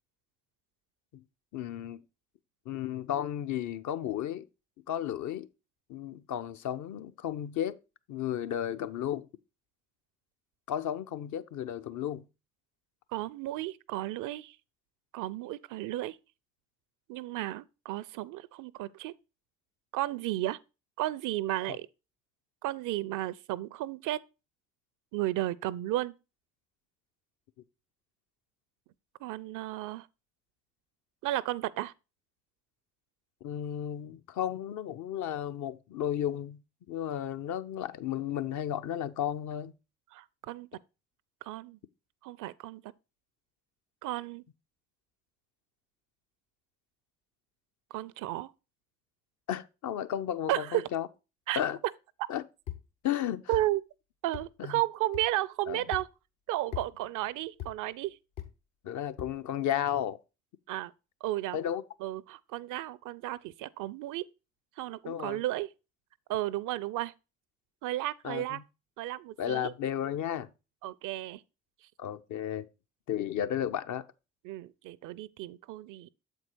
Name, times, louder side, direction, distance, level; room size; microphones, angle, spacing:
voice 1, 1.5-2.0 2.7-4.5 4.9-5.5 5.9-7.8 8.1-9.3 10.7-12.3 21.7-21.8 33.4-36.6 36.9-39.8 49.5-51.1 51.6-51.8 52.3-52.4 53.0-53.5 54.6-54.8 55.7-55.8 58.8-60.2 61.5-61.8 65.0-65.4 68.2-68.6 69.4-70.5 72.0-72.7 73.1-74.1, left 10 dB, 55° left, 0.6 m, -33 dB
voice 2, 13.1-14.6 15.1-16.2 17.1-19.1 19.9-20.6 21.0-21.9 22.6-24.2 25.1-26.1 29.2-30.1 31.2-31.9 40.1-40.7 41.4-41.8 42.2-42.8 44.0-44.4 47.9-48.5 50.5-50.9 51.5-51.6 53.5-53.8 54.2-56.1 56.5-58.2 60.7-60.9 61.2-61.6 62.0-64.2 64.8-65.7 66.3-67.1 67.8-68.6 69.0-69.7 70.8-71.4 74.4-76.1, right 15 dB, 60° right, 0.5 m, -33 dB
sound 1, 52.7-52.8 53.5-53.7 54.3-54.5 55.1-55.3 55.9-56.1 56.7-56.9 57.6-57.7 58.4-58.5 59.2-59.4, left 11 dB, 70° left, 1.1 m, -39 dB
7.6 x 4.5 x 4.5 m
hypercardioid pair, 45°, 36 cm